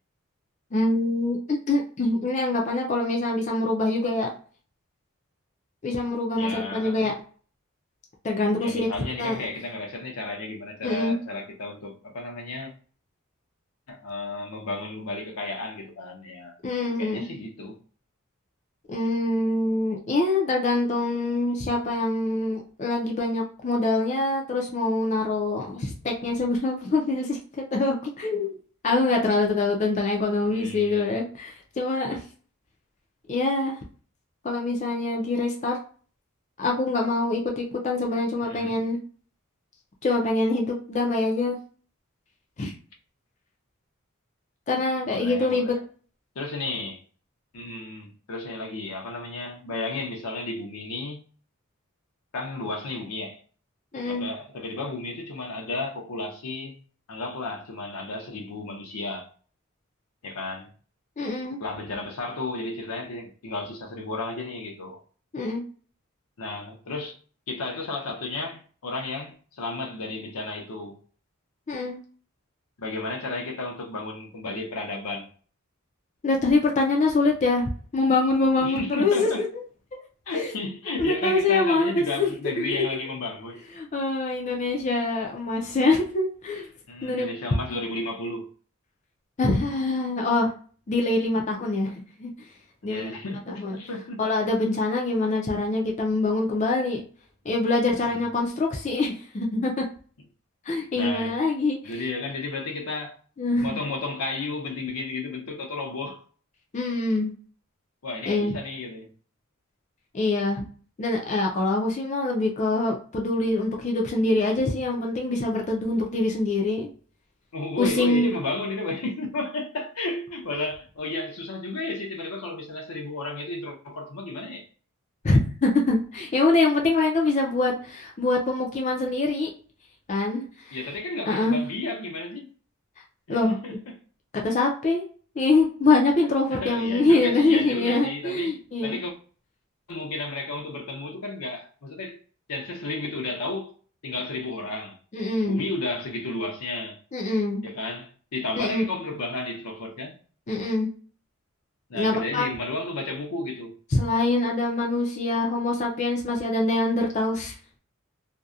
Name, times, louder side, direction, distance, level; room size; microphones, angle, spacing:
voice 1, 0.7-4.3 5.8-7.1 8.2-8.9 9.2-9.4 10.8-11.2 16.6-17.3 18.9-27.4 27.7-28.6 28.8-32.2 33.3-33.8 34.4-35.8 36.6-39.0 40.0-41.6 42.6-42.7 44.7-45.8 53.9-54.2 61.2-61.6 65.3-65.6 71.7-72.0 76.2-79.6 80.3-80.5 81.0-82.3 82.6-82.8 83.8-86.7 87.0-87.3 87.7-87.8 89.4-90.5 90.9-92.3 92.8-93.1 93.5-93.8 94.2-97.0 97.5-99.8 100.7-101.9 103.4-103.8 106.7-107.3 108.3-108.5 110.1-110.7 111.0-116.9 117.8-118.3 125.2-129.5 130.1-130.8 131.3-131.6 133.3-133.6 134.4-135.0 135.4-139.0 145.1-145.6 147.1-147.6 148.6-148.8 150.5-150.9 151.9-152.5 153.9-157.5, left 2 dB, 35° left, 0.4 m, -24 dB
voice 2, 6.4-7.1 8.6-12.7 13.9-16.6 17.0-17.8 30.5-31.2 38.4-38.8 45.1-45.8 46.4-47.0 47.5-51.2 52.3-53.4 54.1-56.8 57.1-59.3 60.2-60.7 61.6-65.0 66.4-67.2 67.5-71.0 72.8-75.3 78.6-79.5 80.3-83.6 86.9-88.5 92.8-94.2 98.0-98.2 100.9-101.3 101.8-103.2 103.5-106.2 108.0-109.1 117.5-124.6 130.7-132.5 133.3-133.7 136.5-138.6 138.8-139.1 139.9-142.2 142.5-143.7 144.0-145.0 145.4-147.0 147.6-150.2 151.9-153.7, left 2 dB, 85° left, 0.6 m, -33 dB
2.6 x 2.1 x 2.4 m
head